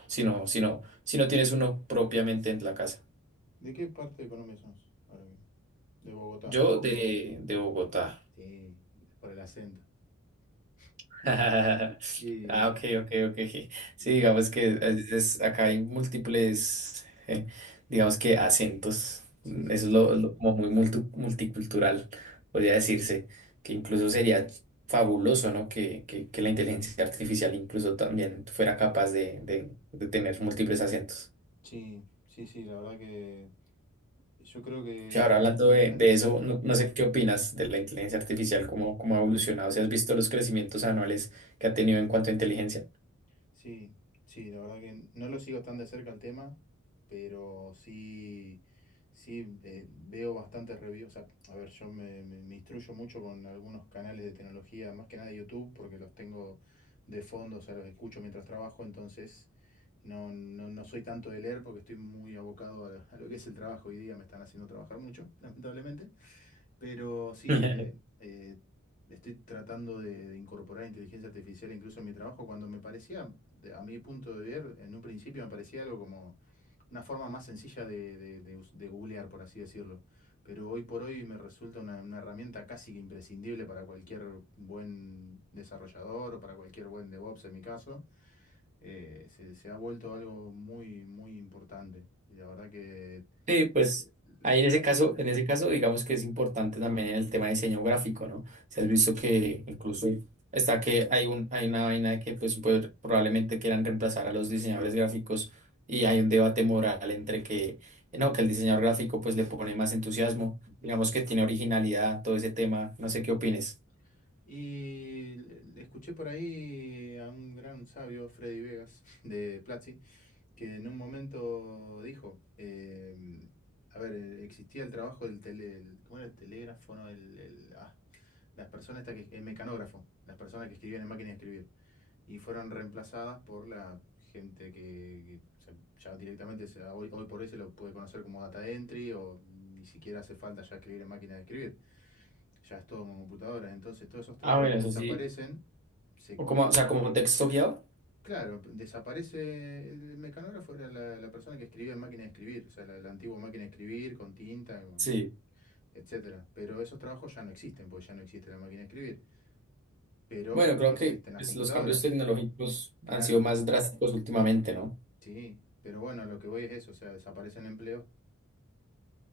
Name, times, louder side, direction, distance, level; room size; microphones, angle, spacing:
voice 1, 0.1-3.0 6.5-8.2 11.1-12.2 12.5-24.6 24.9-29.7 30.0-31.3 35.1-42.8 67.5-67.8 93.5-94.0 94.4-100.2 100.5-105.5 105.9-110.5 110.8-113.7 144.4-145.2 146.4-147.8 155.0-155.3 160.5-164.9, right 1 dB, 35° right, 0.8 m, -28 dB
voice 2, 3.6-4.8 5.1-5.4 6.0-6.6 8.4-8.8 9.2-9.8 10.8-10.9 11.2-11.4 12.2-12.8 14.2-14.3 19.4-20.0 31.6-33.5 34.4-35.5 35.9-36.3 43.6-43.9 44.3-46.5 47.1-48.6 49.1-67.9 68.2-68.6 69.1-76.3 76.9-92.0 92.3-93.2 94.4-94.9 95.8-95.9 99.0-99.2 114.5-123.5 123.9-131.6 132.3-135.4 135.7-142.3 142.6-145.6 146.2-146.4 148.2-155.1 155.6-159.2 160.3-160.6 161.3-162.0 163.1-163.4 165.2-168.0, left 2 dB, 35° left, 1.1 m, -43 dB
2.5 x 2.3 x 2.2 m
head